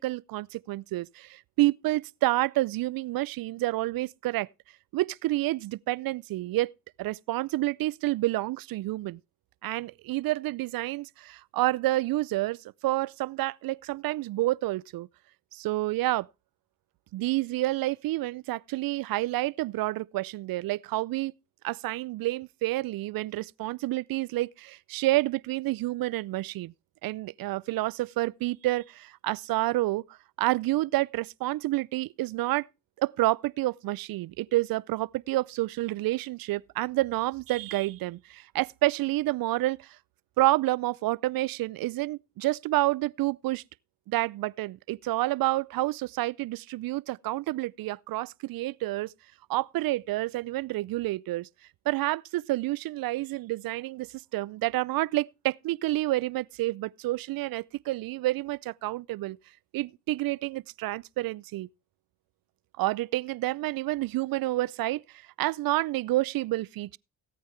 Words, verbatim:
consequences. People start assuming machines are always correct, which creates dependency, yet responsibility still belongs to human. And either the designs or the users, for some that like sometimes both also. So yeah, these real life events actually highlight a broader question there, like how we assign blame fairly when responsibility is like shared between the human and machine. And uh, philosopher Peter Asaro argued that responsibility is not a property of machine, it is a property of social relationship and the norms that guide them. Especially the moral problem of automation isn't just about the two pushed that button, it's all about how society distributes accountability across creators, operators, and even regulators. Perhaps the solution lies in designing the system that are not like technically very much safe but socially and ethically very much accountable, integrating its transparency, auditing them, and even human oversight as non-negotiable features.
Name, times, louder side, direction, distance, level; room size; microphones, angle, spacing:
voice 1, 0.0-4.5 4.9-6.7 7.0-9.2 9.6-12.6 12.8-15.1 15.5-16.3 17.1-21.3 21.6-26.7 27.0-30.0 30.4-32.7 33.0-39.9 40.4-43.6 44.1-49.1 49.5-51.5 51.9-59.4 59.7-61.7 62.8-67.0, right 18 dB, 55° right, 0.5 m, -29 dB
17.5 x 8.7 x 3.3 m
hypercardioid pair, 55°, 43 cm